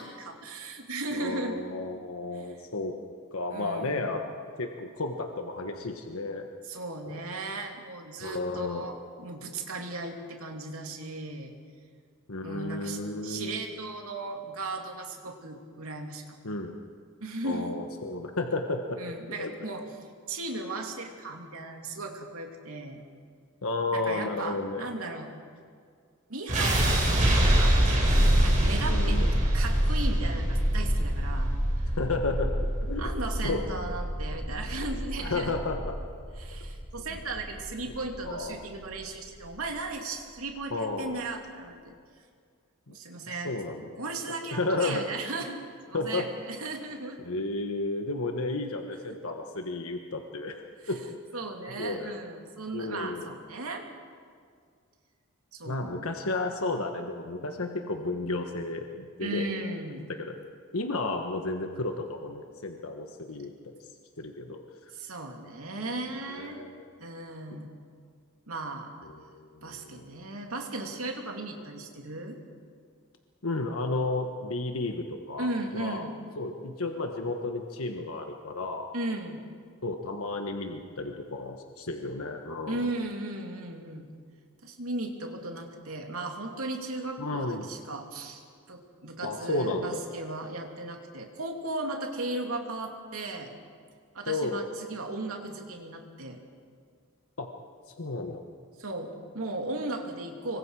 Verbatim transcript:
か。ああ、そうか。うまあね、あん。結構コンタクトも激しいしね。そうね。もうずっと、うもうぶつかり合いって感じだし、ん。うん、なんかし司うーん。令塔のガードがすごく羨ましかった。うん。ああ、そうね。うん。なんかもう、チーム回してる感みたいなのがすごいかっこよくて、なんかああ、なるほやっぱ、どね。なんだろう。ミーハー心っていうか、なんか目立ってうん。かっこいいみたいなのが大好きだから、なんだセンターなんて、みたいな感じでそうセンターだけどスリーポイントのシューティングの練習してて、お前何スリーポインあトやってんだよとか言われて、もうすいません、そうなんだ。ゴール下だけやっとけみたいな。すいません。ええ、でもね、いいじゃんね、センターのスリー打ったって。そうね、ね。うん。そんな、まあうん。そうね。まあ、そ昔はそうだね。でも昔は結構分業制う。うでね、言っん。たけど、今はもう全然プロとかもね、センターのスリー打ったりしてるけど、そうね。ね。うん。まあ、バスケね。バスケの試合とか見に行ったりしてる？うん、あの、B リーグとうんか、まあ、うん。そう、一応、まあ、地元にチームがあるから、うん。そう、たまに見に行ったりとかはしてるよね。うんうんうんうんうん。私見に行ったことなくて、まあ本当に中学校だけうん。うん。しか部、部あ、そう活バスなんだ。ケはやってなくて、高校はまた毛色が変わって、私はうん。次は音楽漬けになって、あ、そうなんだ。そう、もう音楽で行こう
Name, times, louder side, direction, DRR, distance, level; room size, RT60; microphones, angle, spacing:
voice 1, 0.0-1.6 2.3-2.5 3.5-4.1 6.6-11.5 12.4-16.4 17.2-17.8 19.0-19.8 20.3-23.0 23.9-25.3 26.3-28.1 28.4-31.9 33.0-35.6 36.4-42.0 42.9-43.5 44.0-45.6 45.9-47.2 50.8-50.9 51.3-53.9 55.5-56.1 59.2-60.1 64.9-66.7 67.0-67.8 68.5-68.9 69.6-72.4 75.4-76.1 78.9-79.4 82.7-84.1 84.6-88.4 88.7-93.5 94.1-96.4 98.8-100.6, right 2 dB, 85° right, 2 dB, 2.8 m, -36 dB
voice 2, 1.1-3.0 3.3-4.2 4.6-6.5 7.0-7.1 8.2-8.8 12.3-13.6 16.4-16.7 17.4-19.0 19.4-19.5 23.6-24.8 28.8-29.3 32.0-32.5 32.8-33.1 33.4-33.6 35.2-35.9 38.3-38.5 40.7-41.1 42.9-43.0 43.3-44.0 44.5-45.0 45.9-46.3 47.2-50.6 50.9-51.0 51.7-52.1 52.7-53.3 55.6-59.5 60.1-60.3 60.7-63.5 64.2-64.6 66.3-66.9 69.3-70.2 73.4-75.5 75.7-76.1 76.4-78.9 79.8-82.8 87.2-87.7 89.2-90.1 94.3-94.6 97.4-97.5 98.0-98.4, left 2 dB, 80° left, 4 dB, 1.4 m, -32 dB
sound 1, 26.5-38.5, right 1 dB, 35° right, 5.1 m, -25 dB
26.0 x 23.5 x 4.9 m, 2.1 s
head